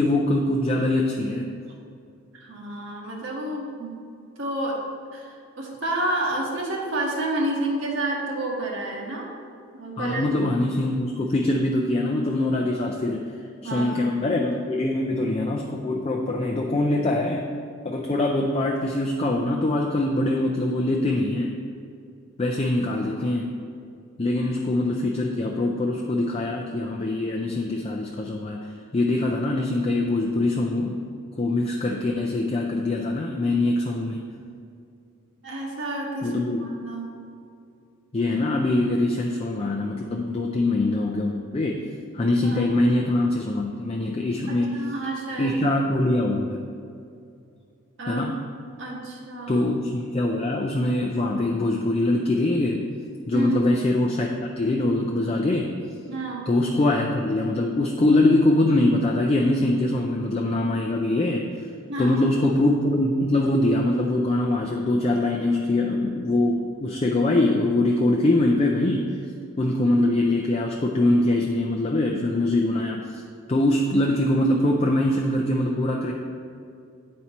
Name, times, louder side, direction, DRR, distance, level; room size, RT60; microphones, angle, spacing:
voice 1, 0.0-1.5 10.0-13.3 13.6-17.5 17.8-21.5 22.4-23.6 24.2-28.7 28.9-31.1 31.4-34.3 36.2-36.6 38.1-41.9 42.1-44.8 45.4-46.6 48.1-48.4 49.5-52.9 53.3-55.8 56.5-61.5 62.0-69.1 69.6-73.2 73.5-76.1, left 2 dB, 30° left, 0 dB, 0.4 m, -23 dB
voice 2, 2.3-3.9 4.4-4.8 5.1-9.3 9.7-10.2 13.6-14.0 35.4-36.3 36.6-37.1 42.4-42.6 44.5-45.6 48.0-48.2 48.8-49.6 53.3-53.6 56.1-56.5 61.9-62.2, right 2 dB, 65° right, -2 dB, 1.2 m, -29 dB
9.3 x 4.3 x 4.3 m, 2.4 s
head